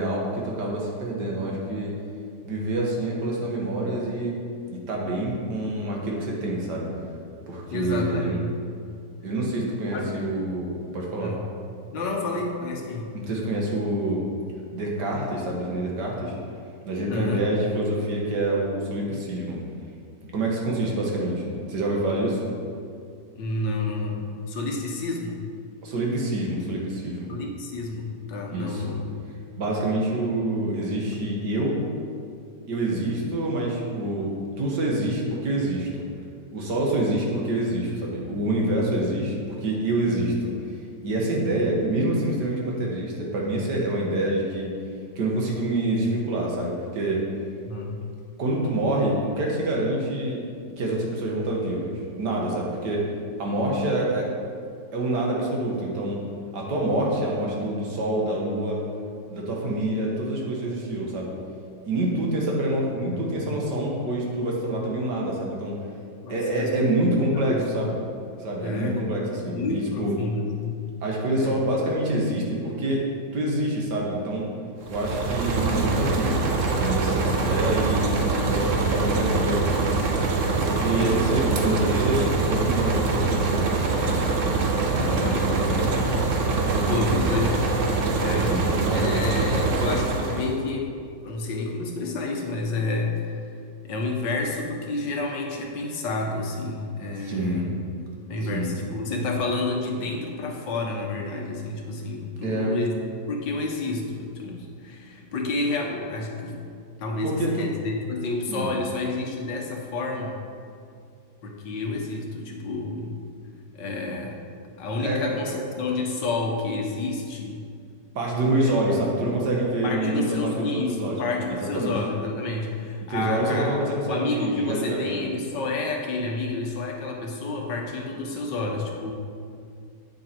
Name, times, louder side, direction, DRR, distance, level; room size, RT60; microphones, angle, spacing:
voice 1, 0.0-2.0 2.4-4.3 4.7-6.9 7.5-8.4 9.2-11.4 13.1-14.2 14.7-16.3 16.9-19.6 20.2-22.5 25.8-27.3 28.5-28.8 29.6-31.8 32.7-36.1 36.5-40.5 41.0-44.7 45.2-47.2 48.4-50.4 50.8-53.1 53.4-54.3 54.9-56.2 56.5-58.8 59.3-61.3 61.9-65.8 66.3-67.9 68.4-70.1 71.0-74.5 74.9-80.3 80.6-84.2 84.9-86.2 86.6-87.0 88.2-89.7 97.2-97.7 98.5-98.7 102.4-102.7 107.2-107.7 108.5-108.7 115.0-115.2 118.2-121.2 121.5-121.9 123.1-125.0, right 1 dB, 70° right, -2 dB, 2.1 m, -27 dB
voice 2, 7.7-8.5 9.9-10.3 11.2-11.5 11.9-13.1 17.1-17.4 23.4-25.4 27.3-29.2 47.7-48.0 63.1-63.6 66.2-67.9 68.6-69.0 69.4-70.8 71.3-71.7 80.9-81.5 85.1-85.8 86.9-87.8 88.2-88.5 88.9-90.9 91.2-93.5 93.8-97.8 98.3-102.9 103.3-106.6 107.0-110.4 111.4-113.2 113.7-114.4 114.8-117.6 118.6-118.7 119.8-129.1, left 2 dB, 90° left, 0 dB, 1.8 m, -29 dB
sound 1, 74.8-90.6, right 3 dB, 55° right, 1.1 m, -24 dB
8.8 x 7.6 x 4.6 m, 2.3 s
omnidirectional pair, 1.9 m